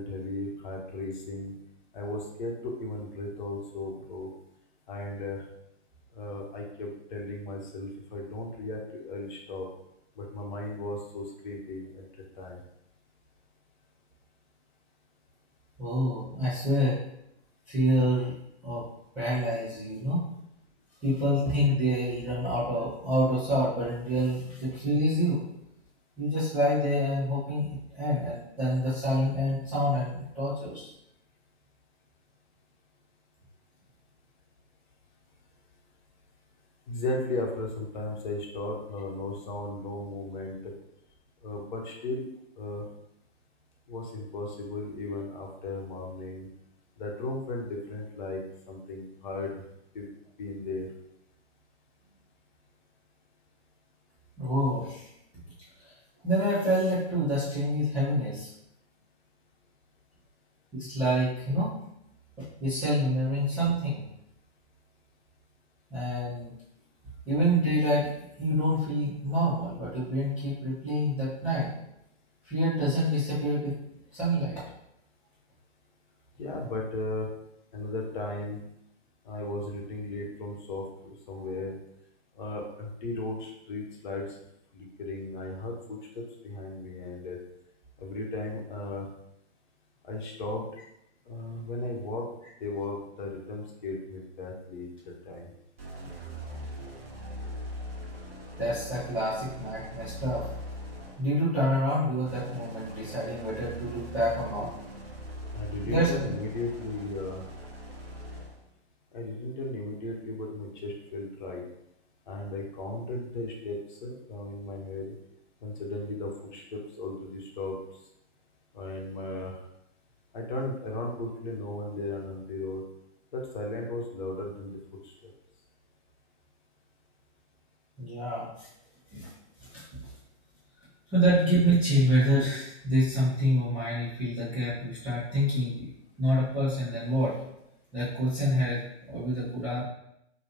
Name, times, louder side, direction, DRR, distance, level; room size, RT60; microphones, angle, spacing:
voice 1, 0.0-1.5 1.9-4.3 4.9-5.4 6.2-9.7 10.2-12.0 12.4-12.6 36.9-40.6 41.4-42.2 42.6-42.8 43.9-46.5 47.0-48.4 48.7-49.5 49.9-50.0 50.4-50.9 76.4-77.3 77.7-78.6 79.3-81.7 82.4-84.3 84.7-87.4 88.0-89.1 90.1-90.6 91.3-92.3 92.6-95.5 105.5-107.4 109.1-111.6 112.3-115.1 115.6-117.8 118.7-119.5 120.3-122.8 123.3-124.7 125.0-125.1, left 2 dB, 45° left, 0 dB, 0.9 m, -36 dB
voice 2, 15.8-17.0 17.7-18.3 18.6-18.8 19.2-20.2 21.0-25.4 26.2-30.9 54.4-55.1 55.8-55.9 56.2-58.5 60.8-61.7 62.4-64.0 65.9-66.5 67.3-68.1 68.4-71.7 72.4-73.8 74.1-74.6 81.3-81.4 97.1-97.3 98.6-100.4 101.2-104.7 105.8-106.1 128.0-128.5 129.1-129.3 129.7-130.1 131.1-135.8 136.2-137.3 137.9-138.8 139.1-139.8, equal, 5° right, -15 dB, 0.4 m, -27 dB
sound 1, 95.8-101.4 102.2-108.7, equal, 55° right, 1.1 m, -41 dB
4.5 x 2.8 x 2.8 m, 0.80 s
figure-of-eight pair, 115°, 35 cm